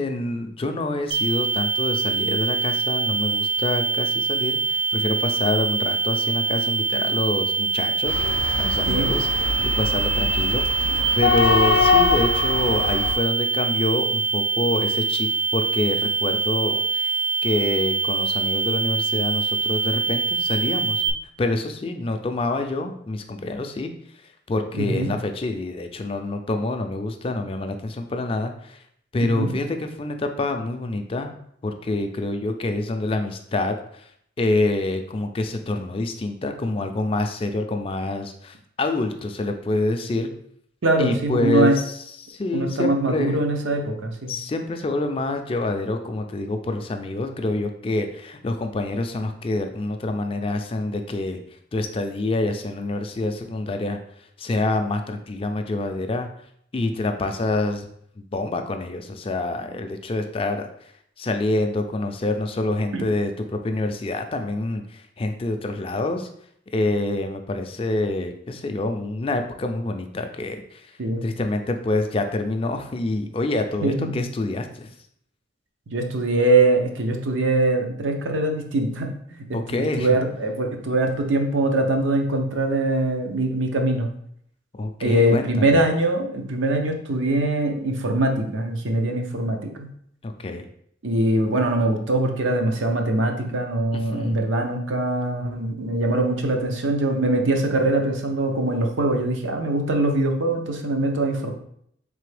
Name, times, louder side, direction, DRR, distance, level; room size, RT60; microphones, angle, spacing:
voice 1, 0.0-9.3 9.8-17.1 17.4-21.0 21.4-23.9 24.5-28.8 29.1-31.3 31.6-34.1 34.4-40.3 41.0-43.5 44.3-51.4 51.7-54.0 54.4-56.3 56.7-57.9 58.2-60.7 61.2-66.3 66.7-70.9 71.2-74.9 79.5-80.1 84.7-85.8 90.2-90.7 94.1-94.4, left 2 dB, 30° left, 6 dB, 0.3 m, -26 dB
sound 1, 1.1-21.1, right 5 dB, 50° right, 0.4 m, -24 dB
sound 2, 8.1-13.1, left 4 dB, 85° left, 0.6 m, -23 dB
voice 2, 24.8-25.1 29.2-29.5 40.8-41.8 42.5-44.3 62.9-63.0 71.0-71.2 73.8-74.1 75.9-79.1 79.4-84.1 85.0-89.9 91.0-101.5, right 2 dB, 85° right, 3 dB, 0.7 m, -22 dB
4.1 x 3.4 x 3.3 m, 0.68 s
head